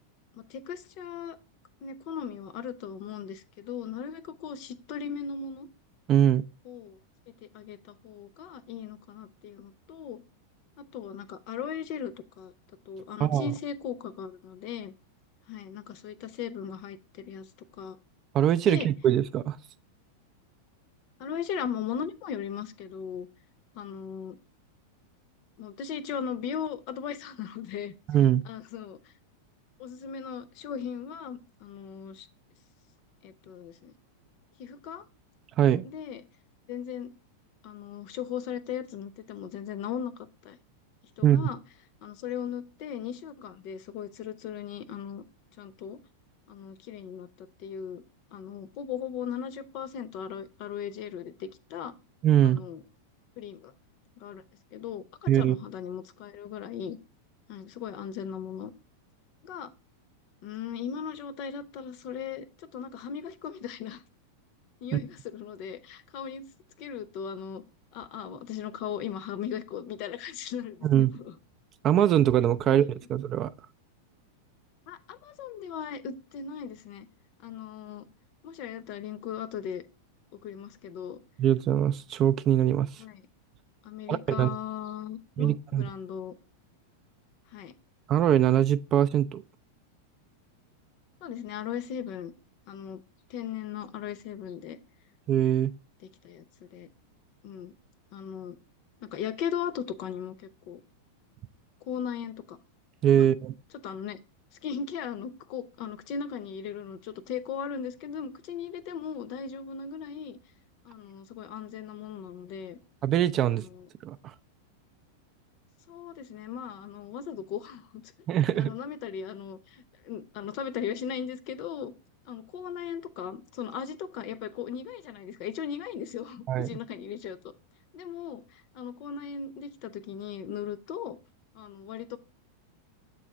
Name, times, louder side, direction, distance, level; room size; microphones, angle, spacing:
voice 1, 0.3-1.4 1.8-5.7 6.6-7.0 7.4-10.2 10.8-12.1 12.4-12.5 12.9-14.9 15.5-17.5 17.8-18.0 18.6-18.9 21.2-23.3 23.7-24.4 25.6-27.9 28.4-29.0 29.8-32.3 33.2-33.9 34.6-35.0 35.8-36.3 36.7-37.1 37.6-40.6 41.2-41.6 42.0-45.2 45.6-46.0 46.5-48.0 48.3-51.9 52.4-52.8 53.4-53.7 54.2-54.4 54.7-57.0 57.5-58.7 59.4-59.7 60.4-64.0 64.8-66.4 66.8-67.6 67.9-70.9 71.2-71.4 72.7-72.8 74.9-77.1 77.4-78.1 78.4-79.8 80.3-81.2 83.0-83.2 83.8-86.3 87.5-87.7 91.2-92.3 92.7-93.0 93.3-94.8 96.2-96.9 97.4-97.7 98.1-98.6 99.0-100.8 101.8-102.6 103.2-103.3 103.8-104.2 104.6-110.4 110.8-112.8 113.7-113.9 115.9-118.0 118.5-121.9 122.3-127.4 127.9-131.2 131.5-132.2, left 8 dB, 45° left, 0.6 m, -37 dB
voice 2, 6.1-6.4 13.2-13.5 18.3-19.6 28.1-28.4 35.6-35.8 41.2-41.5 52.2-52.6 55.3-55.6 70.8-71.1 71.8-73.5 81.4-82.9 84.1-84.5 85.4-85.9 88.1-89.4 95.3-95.7 103.0-103.5 113.0-113.6 114.0-114.2 118.3-118.7 126.5-126.7, right 10 dB, 35° right, 0.4 m, -23 dB
7.6 x 3.1 x 4.9 m
figure-of-eight pair, 90°, 0 cm